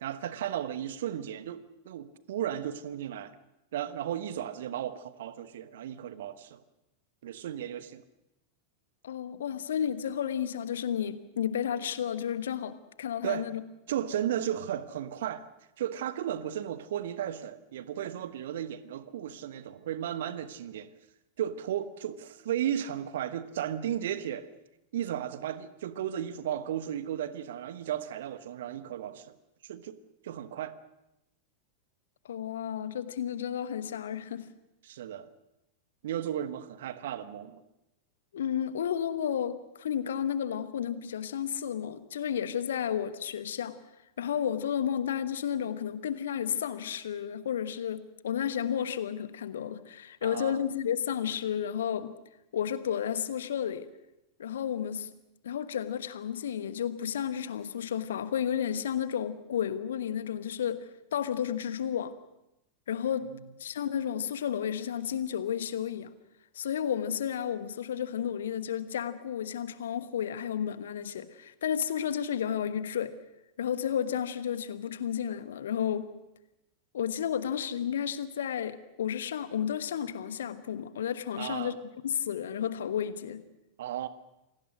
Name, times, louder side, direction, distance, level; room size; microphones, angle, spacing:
voice 1, 0.0-3.3 3.7-6.6 7.2-8.0 13.2-13.5 13.9-15.4 15.8-20.9 21.4-24.5 24.9-29.3 29.6-30.0 30.2-30.7 34.8-35.3 36.0-37.6 50.2-50.6 63.3-63.4 81.4-81.7 83.8-84.1, right 10 dB, 60° right, 1.2 m, -34 dB
voice 2, 9.0-13.6 32.2-34.5 38.3-43.8 44.2-52.2 52.5-53.9 54.4-55.1 55.4-62.1 62.9-63.3 63.6-66.1 66.5-73.1 73.6-76.1 76.9-83.4, left 9 dB, 65° left, 1.2 m, -32 dB
27.0 x 18.5 x 6.4 m
figure-of-eight pair, 90°, 0 cm